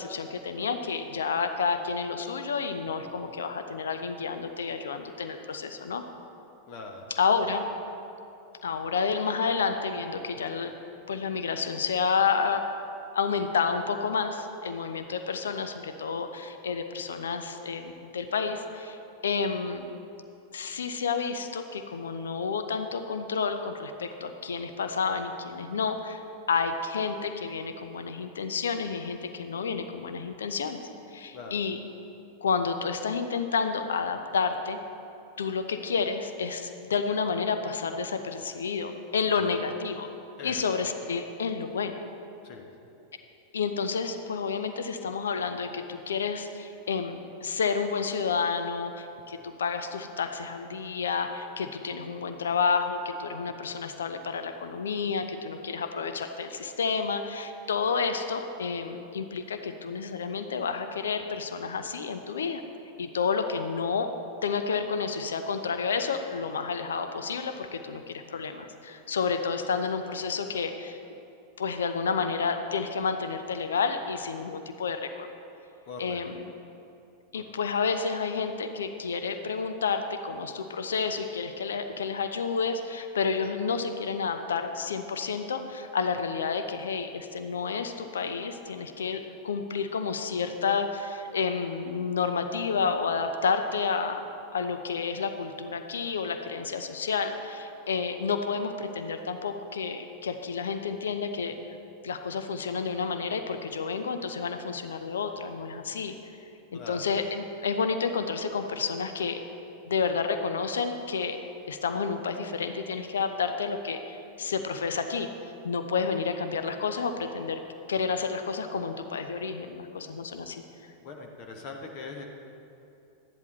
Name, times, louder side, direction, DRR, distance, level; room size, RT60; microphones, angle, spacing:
voice 1, 0.0-6.0 7.2-7.6 8.6-10.7 11.1-12.7 13.1-19.9 20.5-26.2 26.5-30.8 31.1-31.8 32.4-34.8 35.4-40.1 40.4-42.0 43.5-62.6 63.0-64.1 64.4-71.0 71.6-75.3 76.0-76.4 77.3-94.2 94.5-101.5 102.0-106.1 106.7-109.4 109.9-111.4 111.7-115.3 115.6-117.6 117.9-120.6, left 5 dB, 65° left, 8 dB, 0.7 m, -30 dB
voice 2, 6.7-7.1 31.3-31.6 39.3-39.5 40.4-40.6 42.4-42.6 75.9-76.2 77.3-77.6 106.7-107.0 121.0-122.3, left 4 dB, 45° left, 2 dB, 1.1 m, -41 dB
12.5 x 10.5 x 4.2 m, 2.7 s
figure-of-eight pair, 90°, 0 cm